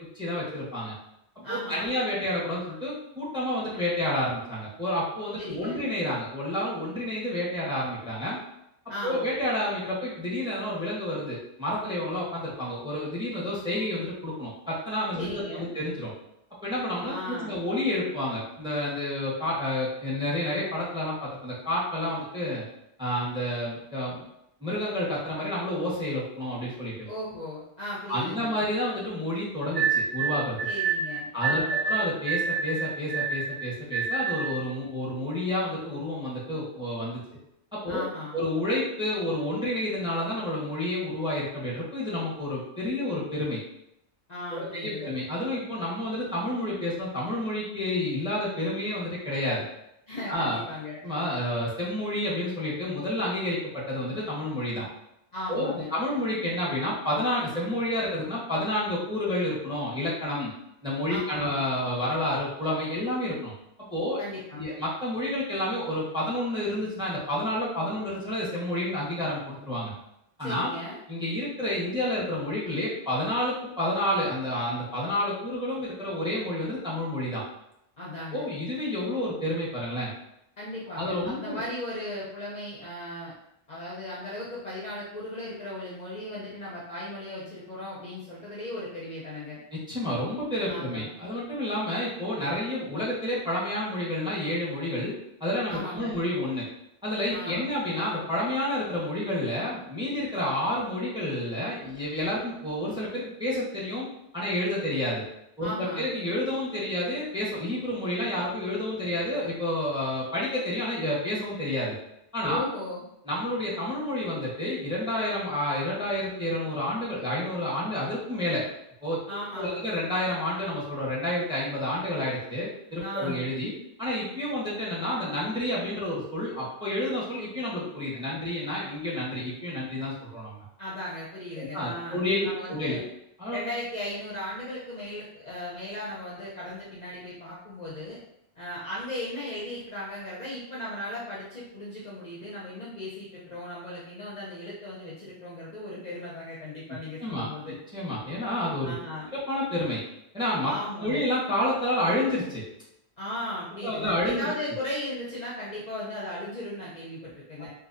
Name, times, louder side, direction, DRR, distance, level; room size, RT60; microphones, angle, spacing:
voice 1, 0.1-0.9 1.5-8.4 9.0-16.1 16.6-22.6 23.0-24.2 24.6-27.1 28.1-30.6 31.3-37.2 37.7-38.0 38.3-43.6 44.5-49.7 50.3-50.6 51.0-54.9 55.5-60.5 60.8-63.5 63.9-64.2 64.6-69.9 70.4-70.7 71.1-77.4 78.3-80.1 80.9-81.6 89.9-96.7 97.0-104.1 104.3-105.2 105.6-112.0 112.3-112.7 113.2-118.6 119.0-119.2 119.6-123.7 124.0-130.6 131.6-133.0 133.4-133.6 146.9-147.5 147.9-148.9 149.3-150.0 150.3-150.7 151.0-152.6 153.8-154.5, left 1 dB, 5° right, -7 dB, 1.0 m, -30 dB
voice 2, 1.4-1.9 5.4-5.8 8.9-9.3 15.1-15.7 17.0-17.6 27.1-28.6 30.7-31.8 37.9-38.4 44.3-45.1 50.1-51.0 55.3-55.9 61.1-61.6 64.2-64.8 70.4-71.0 78.0-78.5 80.6-83.3 83.7-89.6 90.7-91.1 95.7-96.2 97.3-97.7 105.6-106.1 112.4-113.0 119.3-119.8 123.0-123.4 130.8-133.0 133.5-138.2 138.5-147.8 148.8-149.3 150.7-151.2 153.2-157.7, left 1 dB, 45° left, -7 dB, 0.7 m, -37 dB
sound 1, 29.7-34.6, right 5 dB, 40° right, 0.6 m, -28 dB
3.9 x 2.7 x 2.6 m, 0.80 s
omnidirectional pair, 1.1 m